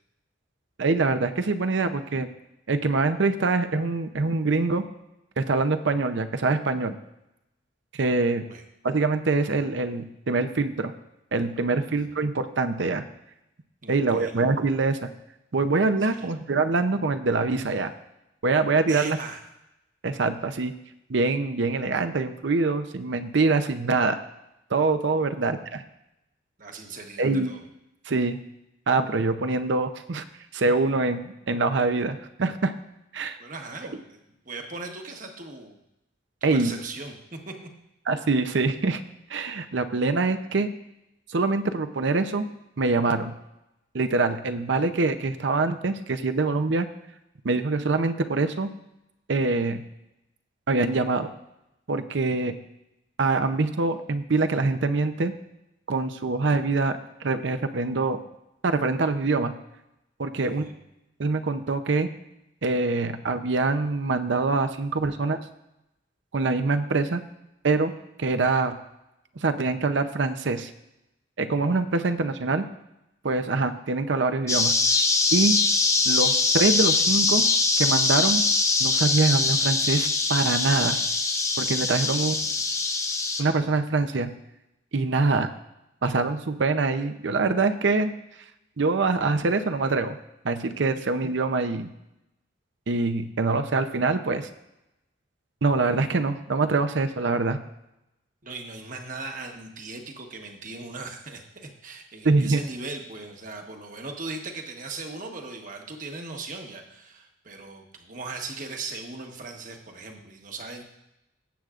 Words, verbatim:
Ahí la verdad es que sí, buena idea, porque el que me va a entrevistar es, es un, es un gringo que está hablando español, ya que sabe español, que básicamente es el, el primer filtro, el primer filtro importante ya. Ey, la Ok. voy, voy a decirle esa. Voy, voy a hablar como si estuviera hablando con el de la visa ya. Voy a, voy a tirarla exacto, así, bien, bien elegante, bien fluido, sin mentiras, sin nada. Todo, todo verdad ya. La sinceridad de todo. Ey, sí. Ah, pero yo poniendo C uno en, en la hoja de vida. Bueno, ajá, puedes poner tú que esa es tu, tu Ey, percepción. así, sí. La plena es que solamente por poner eso me llamaron. Literal, el vale que, que estaba antes, que si es de Colombia, me dijo que solamente por eso eh, me habían llamado. Porque ah, han visto en pila que la gente miente con su hoja de vida re- eh, referendo- ah, referente a los idiomas. Porque un- Ujú. él me contó que eh, habían mandado a cinco personas con la misma empresa, pero que era, o sea, tenían que hablar francés. Eh, como es una empresa internacional, pues, ajá, tienen que hablar varios idiomas. Y los tres de los cinco que mandaron no sabían hablar francés para nada, porque le trajeron un- una persona de Francia y nada, pasaron su pena ahí. Yo la verdad es que yo a, a hacer eso no me atrevo, a decir que sea un idioma y, y que no lo sea al final, pues no, la verdad es que no, no me atrevo a hacer eso, la verdad. No, y no hay más nada antiético que mentir en, una, en ese Sí. nivel, pues, o sea, por lo menos tú dijiste que tenías C uno, pero igual tú tienes noción ya. Pero tú, ¿cómo vas a decir que eres C uno en francés, por ejemplo? Y no sabes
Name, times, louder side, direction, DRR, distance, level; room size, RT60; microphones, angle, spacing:
voice 1, 0.8-2.3 2.7-4.8 5.4-7.0 7.9-8.4 8.8-10.9 11.3-13.0 13.9-15.1 15.5-17.9 18.4-19.2 20.0-20.7 21.1-24.2 24.7-25.8 27.2-27.5 28.1-28.4 28.9-30.2 30.5-32.7 33.1-33.4 36.4-36.7 38.1-39.0 39.3-40.7 41.3-42.5 42.8-43.3 43.9-46.9 47.4-48.7 49.3-49.8 50.7-51.3 51.9-52.5 53.2-55.3 55.9-58.2 58.6-59.5 60.2-60.6 61.2-62.1 62.6-65.4 66.3-67.2 67.6-67.9 68.2-68.8 69.4-70.7 71.4-72.7 73.2-74.7 75.3-75.6 76.0-77.4 77.8-78.4 78.8-81.0 81.6-82.4 83.4-84.3 84.9-85.5 86.0-88.1 88.8-90.2 90.4-91.9 92.9-94.5 95.6-97.6 102.2-102.6, right 3 dB, 65° right, 8 dB, 0.6 m, -24 dB
voice 2, 13.8-14.4 16.0-16.3 18.9-19.4 25.3-25.6 26.6-27.6 33.4-34.2 34.4-35.8 36.4-37.6 60.3-60.7 80.9-81.0 82.0-82.5 98.4-110.8, right 3 dB, 40° right, 3 dB, 1.1 m, -39 dB
sound 1, 74.5-83.4, left 3 dB, 15° left, 0.6 m, -23 dB
17.0 x 7.8 x 2.5 m, 0.90 s
head